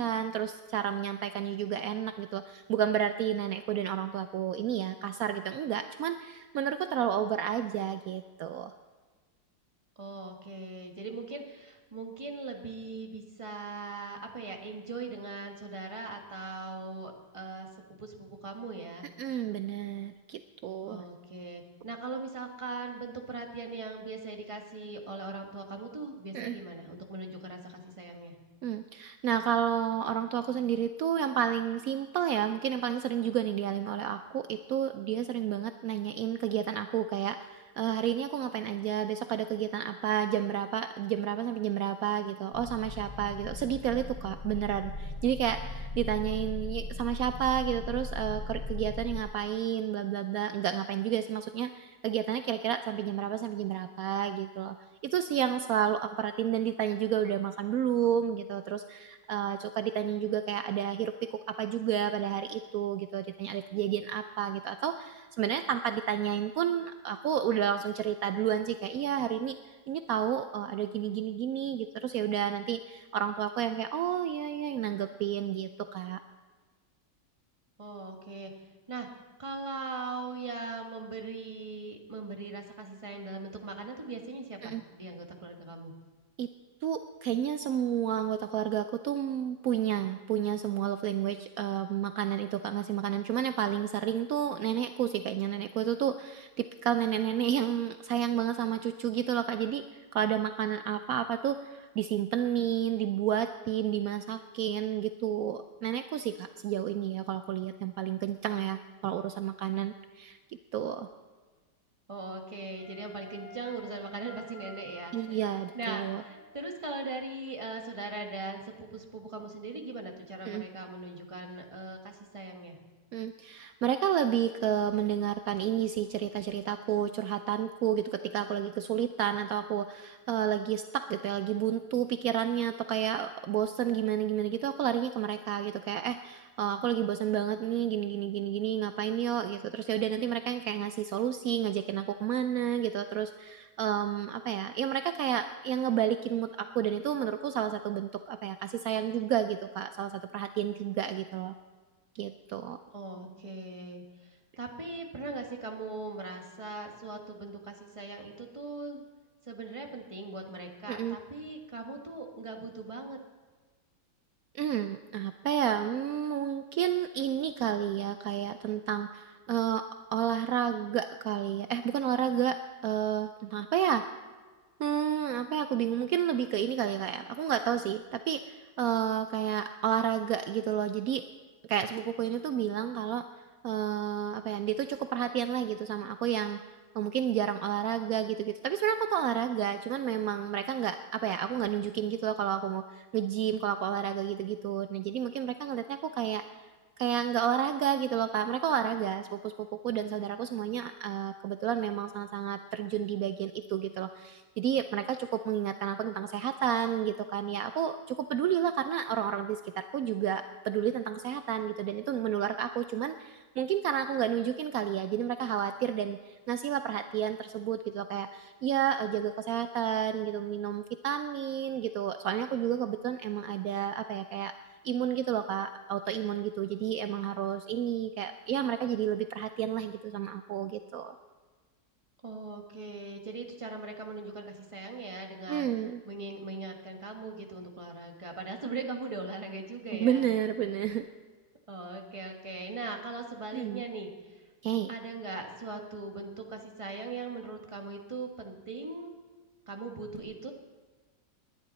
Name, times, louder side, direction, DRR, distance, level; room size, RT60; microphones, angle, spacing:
voice 1, 0.0-8.7 19.2-21.0 26.3-26.6 28.6-54.8 55.0-61.1 61.5-76.2 84.6-84.8 86.4-86.5 86.8-110.4 110.7-111.1 115.1-116.2 120.5-120.6 123.1-151.5 152.1-152.8 160.9-161.2 164.6-174.1 174.8-181.2 181.7-186.6 186.9-196.4 197.0-224.5 224.8-231.1 235.5-236.0 239.9-241.1 243.5-243.8 244.6-244.9, right 10 dB, 80° right, 9 dB, 0.8 m, -31 dB
voice 2, 10.0-19.1 20.8-28.3 77.8-78.5 78.9-79.1 79.4-85.9 112.1-115.4 115.7-122.8 152.9-159.0 159.5-163.2 232.2-235.7 236.0-240.3 241.7-244.4 244.9-249.1 249.7-250.5, right 3 dB, 20° right, 2 dB, 1.3 m, -40 dB
sound 1, 42.5-49.2, left 2 dB, 35° left, 0.5 m, -38 dB
Wind instrument woodwind instrument, 112.8-116.5, left 1 dB, 80° left, 6.0 m, -51 dB
20.0 x 10.5 x 4.1 m, 1.4 s
omnidirectional pair, 2.0 m